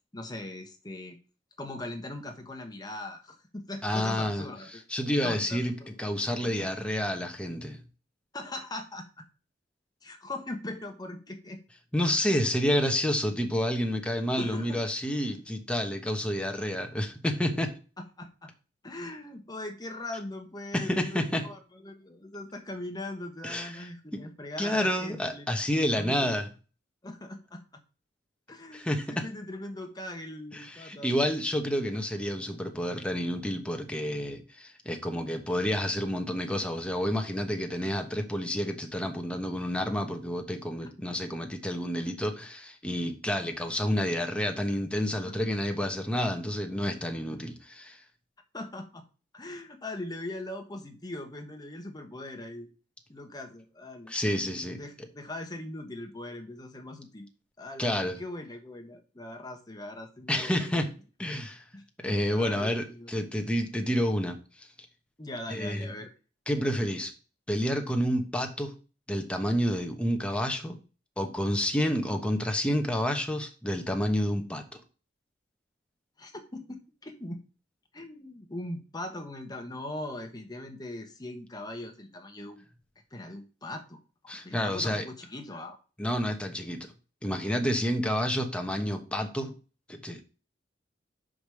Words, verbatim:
no sé, este, como calentar un café con la mirada. Cosas Ah, absurdas, ¿sí? yo te iba a Tontas, decir eh, tontas. causarle diarrea a la gente. Oye, pero ¿por qué? No sé, sería gracioso, tipo, alguien me cae mal, lo miro así y tal, le causo diarrea. Oye, qué random fue eso, no importa, no, no, o sea, estás caminando, te da ganas de, de fregar a la Claro, gente, a- le así de la ¡pum! nada. Se mete tremendo cague el, el pata. Igual yo creo que no sería un superpoder tan inútil porque es como que podrías hacer un montón de cosas. O sea, vos imaginate que tenés a tres policías que te están apuntando con un arma porque vos te, come- no sé, cometiste algún delito y claro, le causás una diarrea tan intensa a los tres que nadie puede hacer nada. Entonces no es tan inútil. Ah, y le veía el lado positivo, pues no le veía el superpoder ahí. Qué locazo, dale. Sí, sí, sí. Dej- dejaba de ser inútil el poder, empezó a ser más útil. Dale, qué, Claro. qué buena, qué buena. Me agarraste, me agarraste. Muy buena, muy buena. Eh, bueno, a Ay, Dios ver, mío. te, te ti- te tiro una. Ya, dale, dale, a Eh, ver. ¿Qué preferís? ¿Pelear con un pato del tamaño de un caballo o con cien o contra cien caballos del tamaño de un pato? Un pato con el tamaño. No, definitivamente cien caballos del tamaño de un. Espera, de un pato. El Claro, o pato sea, tampoco es chiquito, ¿ah? no, no es tan chiquito. Imagínate cien caballos tamaño pato, que te...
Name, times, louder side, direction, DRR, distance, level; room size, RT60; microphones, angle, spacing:
voice 1, 0.1-1.2 1.6-4.8 5.2-5.9 6.4-6.7 8.3-9.2 10.0-11.6 14.4-14.8 18.2-18.5 18.8-25.5 25.9-26.3 27.0-27.6 28.5-31.3 48.5-49.0 49.3-52.7 53.1-54.1 54.7-57.3 57.6-57.9 58.2-60.6 61.7-63.1 65.2-66.1 76.2-77.4 77.9-82.7 83.1-85.8, left 1 dB, 20° left, 3 dB, 1.3 m, -40 dB
voice 2, 3.8-4.5 4.9-7.8 11.9-17.7 20.7-21.5 23.4-24.2 24.6-26.5 28.7-29.3 30.5-48.0 54.1-55.1 57.8-58.2 60.3-60.9 61.2-61.6 62.0-64.7 65.5-65.9 66.5-67.1 67.5-68.7 69.1-70.8 71.2-74.8 84.3-85.0 86.0-86.9 87.2-89.5 89.9-90.2, equal, 5° left, 4 dB, 1.1 m, -29 dB
5.1 x 5.1 x 6.3 m, 0.35 s
head